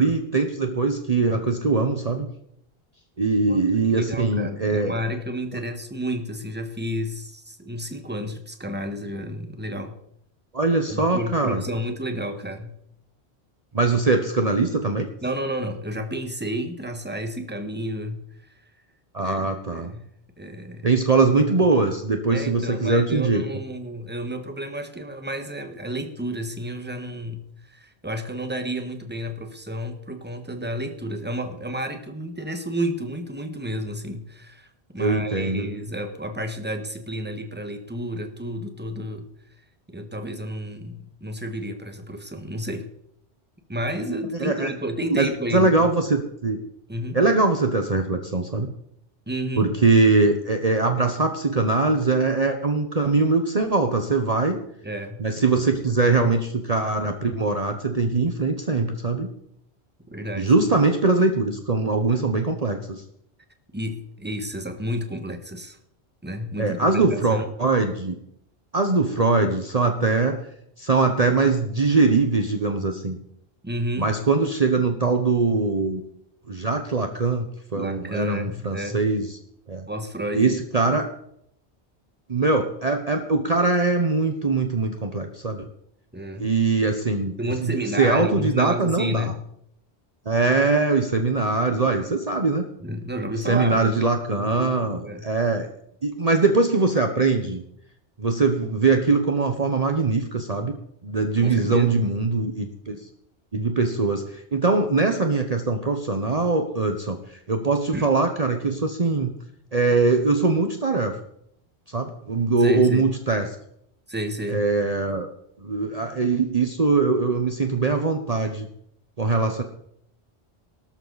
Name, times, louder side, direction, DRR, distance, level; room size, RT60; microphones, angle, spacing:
voice 1, 0.0-2.3 3.2-4.9 10.5-11.6 13.7-15.1 19.1-19.9 20.8-23.4 35.0-35.7 44.3-44.7 45.2-46.6 47.1-48.7 49.6-54.6 55.2-59.3 60.3-63.0 66.6-68.1 68.7-70.4 70.8-73.2 74.0-76.0 76.5-77.4 77.7-79.3 79.7-79.9 80.3-81.0 82.3-85.7 86.4-87.3 87.6-89.3 90.3-92.6 93.4-95.7 96.0-97.6 98.2-100.8 101.0-103.0 103.5-109.3 109.7-111.2 111.9-113.5 114.5-115.3 115.6-118.7 119.2-119.6, right 3 dB, 35° right, 5 dB, 1.1 m, -22 dB
voice 2, 3.5-10.0 10.9-12.7 15.2-18.5 19.2-20.0 20.4-20.9 21.6-21.9 22.3-39.3 39.9-42.9 43.7-46.1 46.9-47.2 49.3-49.7 54.8-55.2 60.1-60.5 63.7-65.8 66.2-67.5 73.6-74.1 77.7-79.0 79.9-80.6 86.1-86.5 87.4-89.4 92.8-94.0 94.3-95.2 101.4-101.9 107.9-108.1 112.6-113.1 114.1-114.6, equal, 10° right, 6 dB, 1.5 m, -31 dB
18.0 x 13.0 x 4.1 m, 0.73 s
omnidirectional pair, 1.1 m